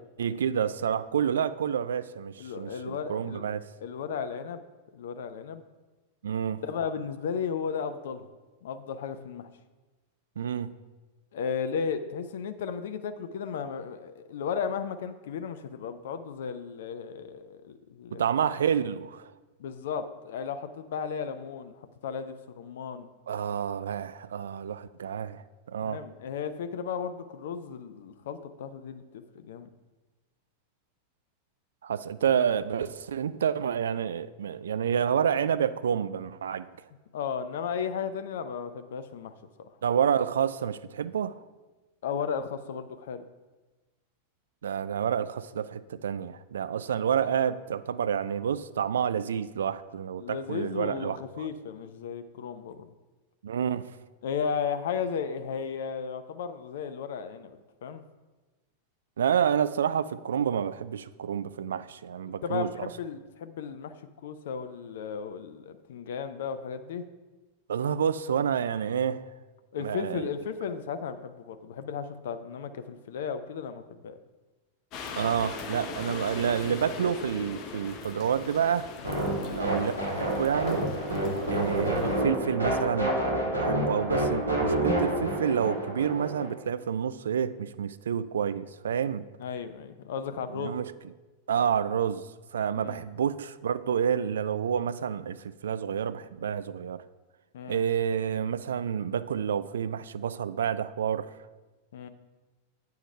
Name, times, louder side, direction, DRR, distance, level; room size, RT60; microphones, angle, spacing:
voice 1, 0.2-3.6 6.2-6.6 10.4-10.7 18.1-19.3 23.3-26.0 31.8-36.7 39.8-41.4 44.6-51.5 53.4-53.9 59.2-62.9 67.7-69.2 69.8-70.3 75.2-78.9 79.4-80.8 81.4-83.2 83.5-89.3 90.5-90.9 91.5-92.3 92.5-97.0 97.7-101.3, right 8 dB, 65° right, 14 dB, 0.3 m, -29 dB
voice 2, 2.4-3.4 3.8-4.6 4.9-5.6 6.6-8.3 8.6-9.5 11.3-18.2 19.6-23.1 25.8-29.7 37.1-39.3 42.0-43.2 50.2-52.9 54.2-58.0 62.4-67.0 69.7-74.2 79.4-79.6 81.3-81.5 89.4-90.8 92.7-93.0 97.5-97.8 101.9-102.1, left 6 dB, 60° left, 10 dB, 0.5 m, -35 dB
sound 1, 74.9-82.2, left 5 dB, 40° left, 0.8 m, -40 dB
sound 2, 79.0-86.5, right 1 dB, 80° right, 1.8 m, -28 dB
8.1 x 4.7 x 5.4 m, 1.2 s
figure-of-eight pair, 90°, 0 cm